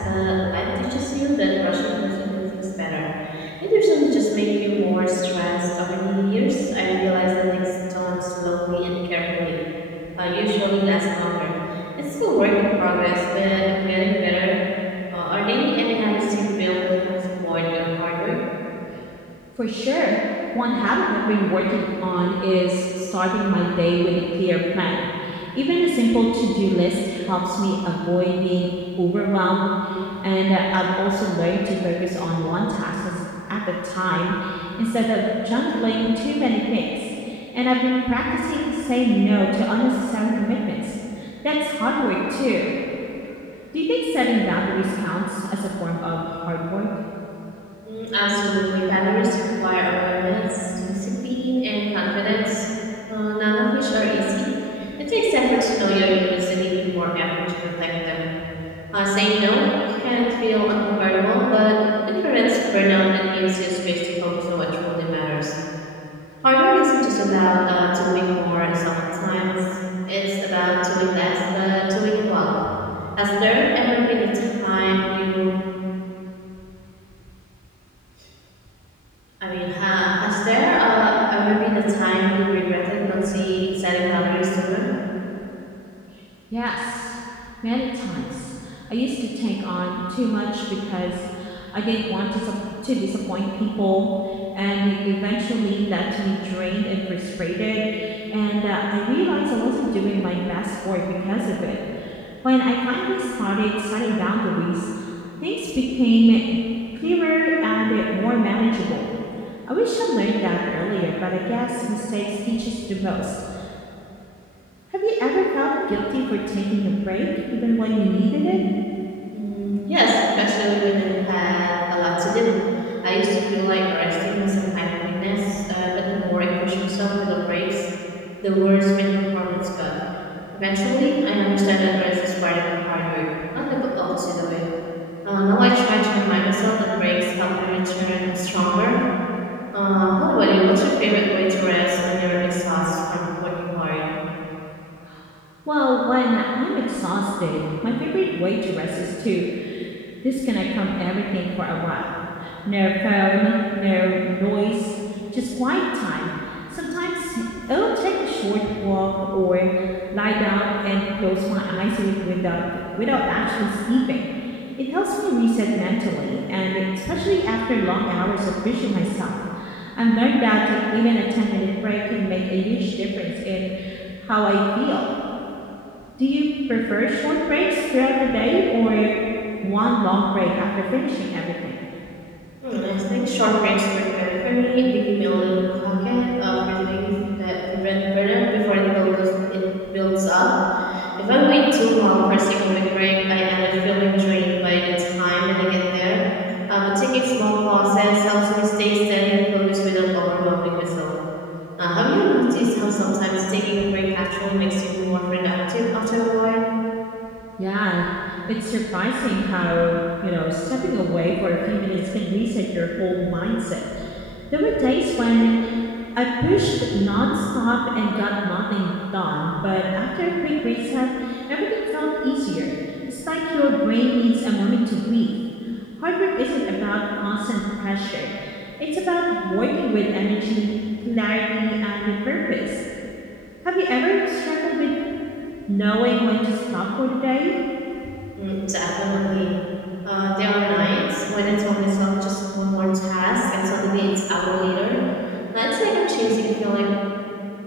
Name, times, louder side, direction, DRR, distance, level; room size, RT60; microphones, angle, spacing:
voice 1, 0.0-9.6 10.2-14.6 15.1-17.1 17.4-18.4 36.4-36.5 39.7-39.9 43.2-43.3 43.7-43.8 47.8-50.5 50.8-52.7 53.1-54.4 54.7-57.3 57.6-58.3 58.9-65.5 66.4-69.6 70.1-72.5 73.2-75.5 78.2-78.3 79.4-84.9 118.3-118.7 119.3-127.9 128.4-129.9 130.5-133.2 133.5-134.6 135.2-139.0 139.7-144.1 161.0-161.1 180.6-180.7 182.6-187.1 187.4-189.6 189.9-190.5 190.7-196.2 196.7-201.1 201.8-206.6 210.1-210.3 236.6-236.8 238.4-239.5 240.0-246.8, equal, 45° right, -6 dB, 3.4 m, -20 dB
voice 2, 19.6-20.2 20.5-28.7 29.0-36.9 37.2-40.8 41.2-42.7 43.7-46.9 72.9-73.0 86.5-87.2 87.6-92.5 92.8-105.1 105.4-106.6 106.9-109.1 109.4-113.7 114.9-118.6 145.1-145.2 145.7-149.9 150.2-162.6 162.9-175.1 176.2-179.2 179.6-181.7 207.6-215.8 216.2-225.3 225.7-232.7 233.6-234.9 235.7-237.5, equal, 10° right, -5 dB, 1.2 m, -22 dB
17.5 x 8.8 x 5.9 m, 3.0 s
head